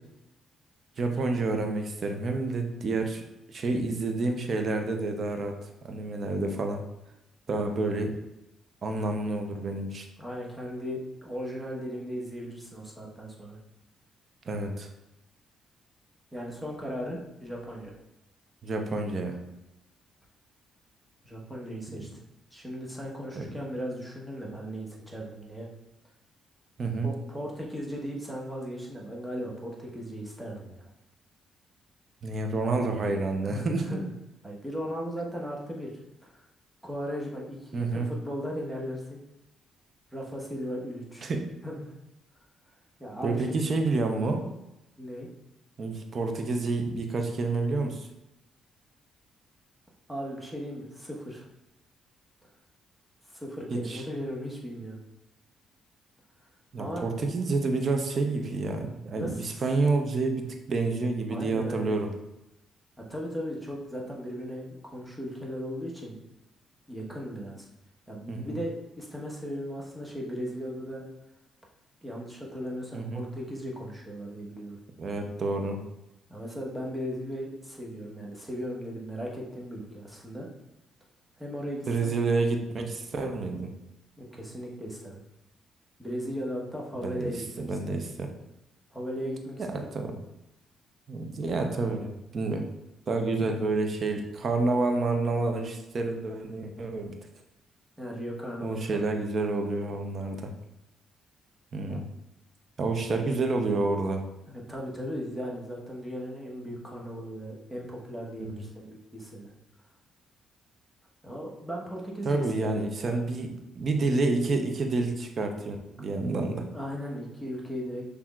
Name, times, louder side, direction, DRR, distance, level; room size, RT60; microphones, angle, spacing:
voice 1, 1.0-3.2 3.5-6.8 7.5-8.1 8.8-10.1 14.5-14.9 18.6-19.4 23.3-23.4 26.8-27.1 32.2-34.0 37.7-38.1 41.2-41.5 43.2-44.5 45.8-48.1 53.7-54.0 56.7-62.1 68.3-68.6 72.9-73.3 75.0-75.8 81.9-83.7 87.0-88.3 89.6-90.2 91.1-92.7 93.1-97.1 98.6-100.5 101.7-102.1 102.8-104.2 108.4-108.6 112.2-116.7, right 3 dB, 45° right, 4 dB, 0.7 m, -29 dB
voice 2, 10.2-13.6 16.3-17.9 21.2-22.1 22.5-25.7 27.0-30.9 33.5-34.1 34.4-35.9 36.2-36.4 36.8-39.2 40.1-41.3 41.6-41.9 43.0-43.5 45.0-45.3 50.1-51.5 53.2-55.0 56.8-57.0 59.1-59.6 61.3-62.0 63.0-66.2 66.9-67.7 68.1-71.0 72.0-74.8 76.3-80.5 81.4-82.1 84.2-85.2 86.0-88.0 88.9-90.0 93.4-93.6 98.0-99.1 101.9-102.0 104.5-109.5 111.2-113.2 116.7-118.1, equal, 5° right, -3 dB, 1.2 m, -37 dB
6.0 x 3.4 x 2.4 m, 0.90 s
cardioid pair, 90°, 0 cm